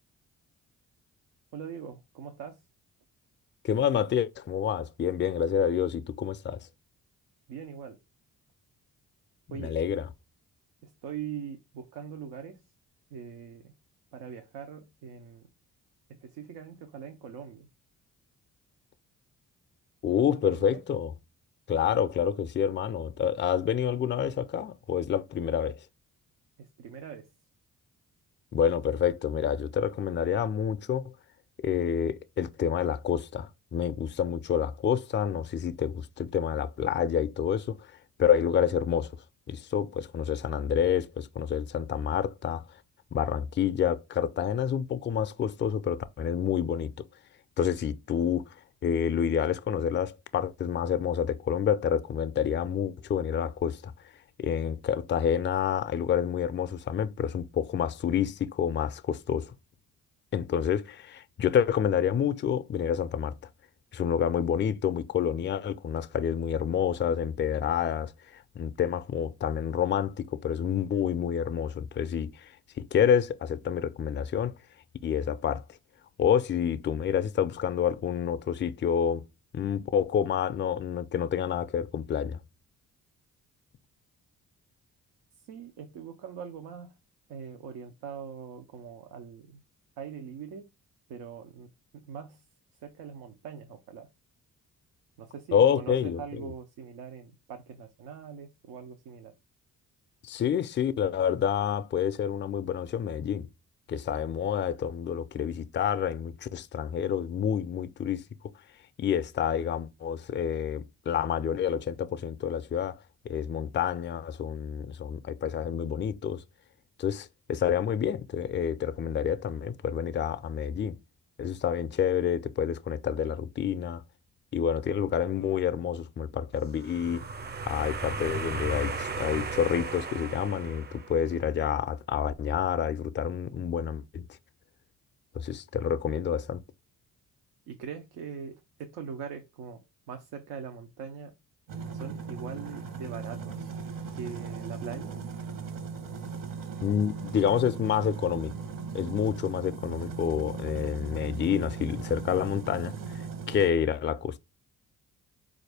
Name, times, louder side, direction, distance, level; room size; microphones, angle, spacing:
voice 1, 1.5-2.6 7.5-8.0 9.5-9.8 10.8-12.6 13.1-13.7 14.1-15.5 16.1-17.7 20.1-20.8 26.6-27.3 85.5-87.0 87.3-89.6 90.0-90.6 91.1-92.4 92.8-94.1 95.2-99.3 137.7-141.3 141.9-143.8 144.1-145.1, right 7 dB, 85° right, 0.6 m, -42 dB
voice 2, 3.6-6.6 9.6-10.1 20.0-21.1 21.7-25.8 28.5-31.0 31.6-37.8 38.2-39.1 39.5-42.6 43.1-47.0 47.6-48.4 48.8-53.9 54.4-59.5 60.3-63.3 63.9-72.5 72.8-74.5 75.0-75.6 76.2-79.2 79.5-82.4 95.5-96.4 100.2-103.5 103.9-108.2 109.0-113.0 113.2-116.4 117.0-121.0 121.4-124.0 124.5-127.2 127.6-134.2 135.3-136.6 146.8-148.5 148.9-152.9 153.5-154.4, left 8 dB, 30° left, 0.4 m, -28 dB
sound 1, 126.7-131.4, right 4 dB, 30° right, 0.5 m, -36 dB
sound 2, 141.7-153.7, right 5 dB, 60° right, 0.9 m, -38 dB
4.2 x 2.5 x 3.3 m
supercardioid pair, 60°, 37 cm